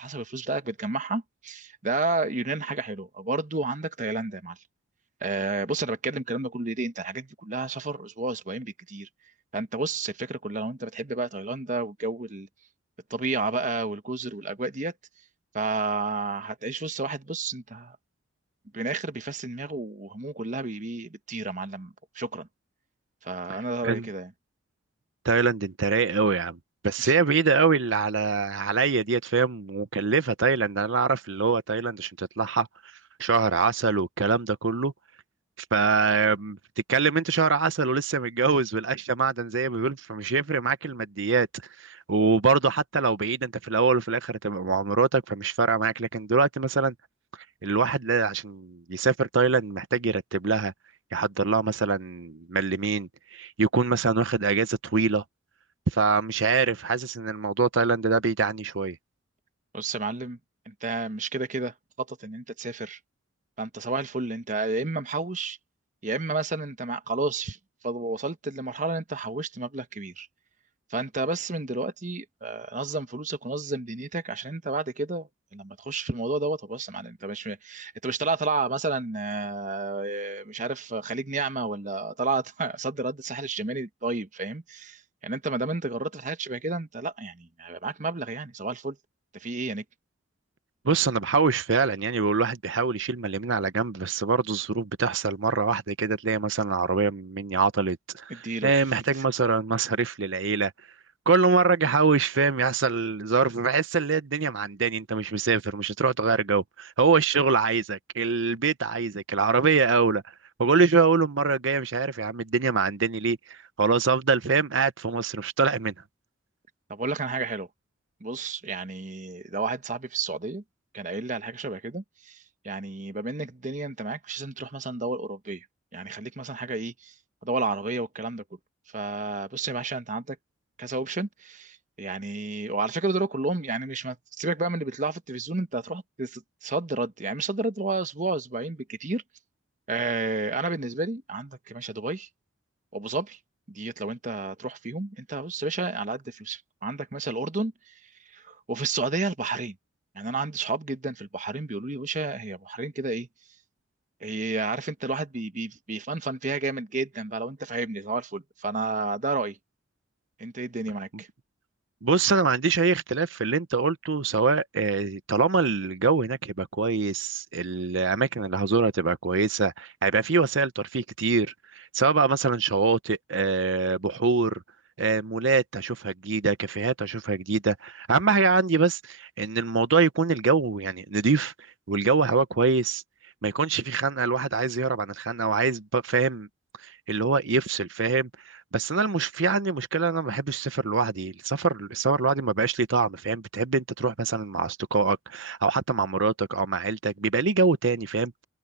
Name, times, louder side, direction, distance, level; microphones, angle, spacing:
voice 1, 0.0-4.6 5.2-9.1 9.5-12.5 13.1-14.9 15.5-18.0 18.7-22.5 23.2-24.3 27.0-27.2 59.7-60.4 60.7-63.0 63.6-65.6 66.0-67.6 67.8-70.3 70.9-89.0 89.3-89.8 98.3-98.7 99.1-99.2 116.9-117.7 118.2-120.6 120.9-125.7 125.9-127.1 127.4-128.4 128.9-130.4 130.8-139.2 139.9-142.3 142.9-143.4 143.7-148.0 148.3-149.7 150.1-153.3 154.2-159.6 160.4-161.3, right 3 dB, 40° right, 1.0 m, -31 dB
voice 2, 25.2-26.6 26.8-32.7 33.2-34.9 35.7-36.6 36.9-41.5 41.8-46.9 47.6-50.7 51.1-55.2 55.9-59.0 90.8-100.7 101.3-110.2 110.6-115.9 162.0-174.6 175.0-181.5 181.9-183.0 183.4-186.5 186.8-198.4, right 4 dB, 75° right, 0.8 m, -24 dB
head